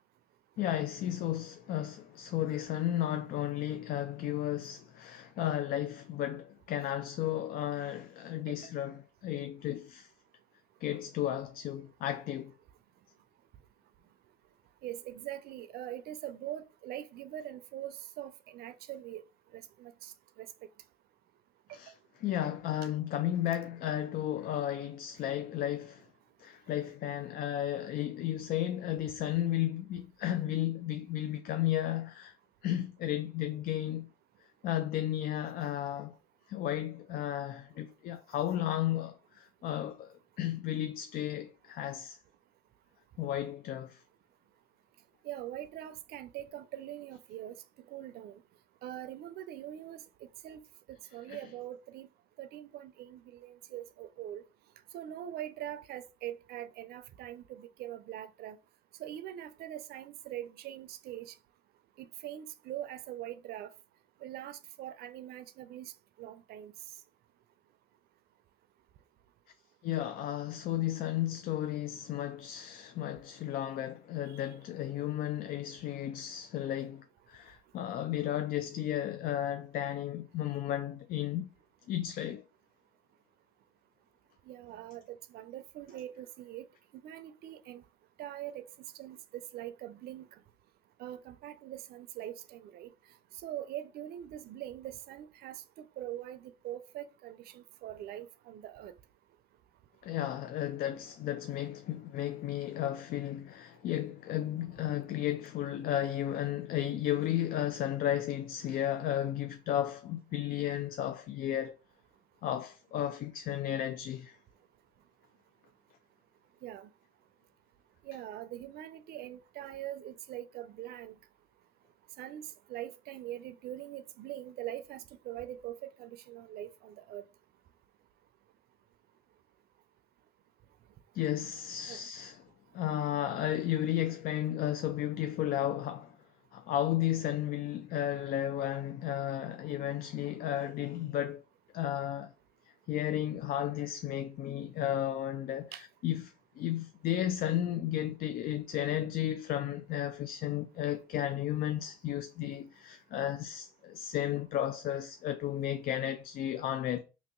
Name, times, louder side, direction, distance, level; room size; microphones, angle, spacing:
voice 1, 0.6-10.1 10.8-12.5 21.7-21.9 22.2-26.1 26.4-32.3 32.6-34.1 34.6-36.2 36.5-42.2 43.2-44.0 51.3-51.4 69.8-81.5 81.9-82.4 100.0-111.8 112.4-114.4 131.1-132.4 132.7-136.2 136.5-141.4 141.7-142.3 142.9-157.0, left 12 dB, 60° left, 0.4 m, -33 dB
voice 2, 14.8-19.2 19.5-20.1 20.4-20.5 45.2-47.6 47.9-48.4 48.8-50.0 50.4-50.6 50.9-52.1 52.4-54.4 54.9-58.6 59.0-61.3 62.0-63.7 64.2-65.9 66.2-66.7 84.5-86.7 87.0-87.8 88.2-88.6 89.0-89.2 89.5-90.3 91.0-92.9 93.4-98.9 116.6-116.9 118.0-121.2 122.2-122.4 122.7-127.2 131.9-132.1 145.7-145.8, right 12 dB, 70° right, 0.5 m, -43 dB
2.9 x 2.8 x 3.7 m
cardioid pair, 110°, 17 cm